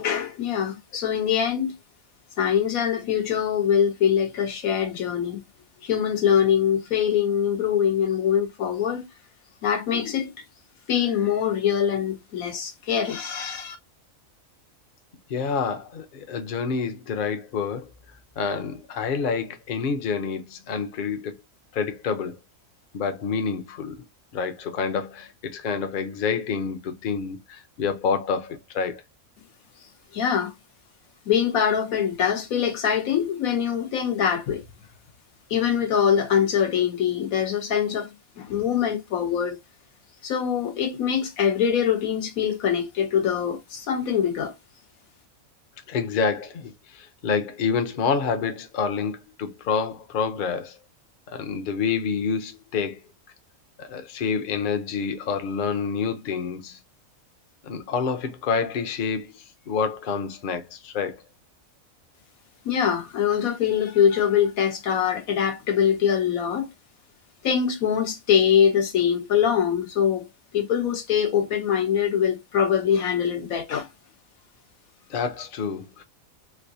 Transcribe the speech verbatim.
Yeah, so in the end, science and the future will feel like a shared journey. Humans learning, failing, improving, and moving forward. That makes it feel more real and less scary. Yeah, a journey is the right word, and I like any journey. It's unpredictable but meaningful, right? So kind of it's kind of exciting to think we are part of it, right? Yeah, being part of it does feel exciting when you think that way. Even with all the uncertainty, there's a sense of movement forward. So it makes everyday routines feel connected to the something bigger. Exactly. Like even small habits are linked to pro- progress, and the way we use tech, uh, save energy, or learn new things, and all of it quietly shapes what comes next, right? Yeah, I also feel the future will test our adaptability a lot. Things won't stay the same for long, so people who stay open minded will probably handle it better. That's true.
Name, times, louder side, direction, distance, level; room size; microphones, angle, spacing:
voice 1, 0.0-1.7 2.4-5.4 5.8-9.1 9.6-10.3 10.9-13.8 30.1-30.5 31.3-34.6 35.5-39.6 40.2-44.5 62.6-66.7 67.4-70.3 70.5-73.9, left 8 dB, 85° left, 1.3 m, -23 dB
voice 2, 15.3-17.9 18.4-21.4 21.7-22.4 22.9-24.0 24.3-29.0 45.9-50.8 51.3-53.0 53.8-56.8 57.6-61.2 75.1-76.0, left 5 dB, 50° left, 0.6 m, -28 dB
3.3 x 2.6 x 2.6 m
omnidirectional pair, 1.4 m